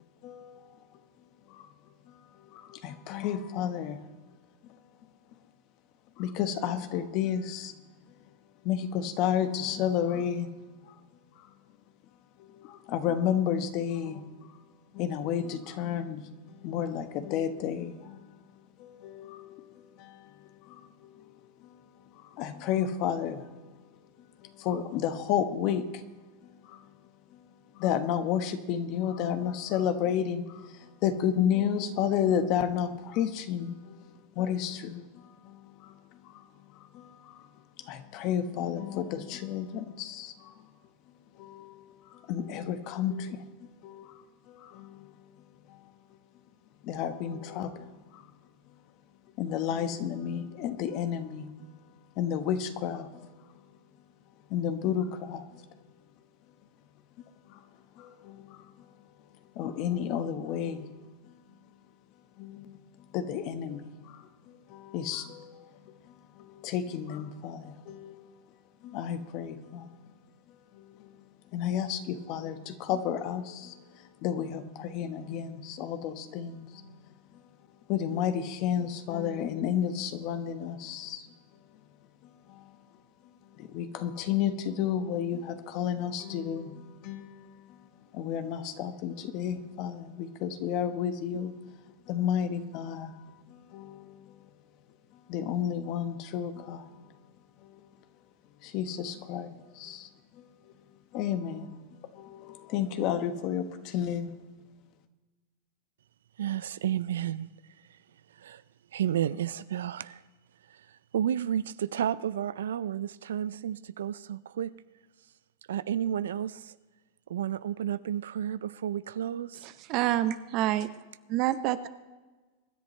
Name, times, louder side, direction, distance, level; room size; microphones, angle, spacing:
voice 1, 0.2-0.8 1.5-1.7 2.3-4.0 6.2-7.7 8.6-10.5 10.8-11.0 11.4-11.5 12.4-14.5 14.9-18.5 18.8-23.9 24.4-26.9 27.3-27.4 27.7-37.5 37.8-40.7 41.3-43.4 43.8-45.4 45.7-46.2 46.8-48.3 49.4-51.5 52.1-53.7 54.5-55.9 57.5-57.7 58.0-58.7 59.5-60.9 62.4-66.0 66.3-68.3 68.8-70.0 70.7-71.2 71.5-77.0 77.9-81.3 81.5-81.6 82.5-82.8 83.4-94.5 95.3-97.1 97.6-97.8 98.6-100.1 100.4-100.7 101.1-101.8 102.1-104.3, left 9 dB, 50° left, 1.4 m, -32 dB
voice 2, 106.4-107.5 108.4-108.6 108.9-110.2 110.7-110.8 111.1-114.7 115.7-116.7 117.3-119.7, right 10 dB, 85° right, 0.4 m, -31 dB
voice 3, 119.6-120.9 121.3-121.9, right 13 dB, 45° right, 0.8 m, -27 dB
23.5 x 10.5 x 3.3 m
hypercardioid pair, 115°, 0 cm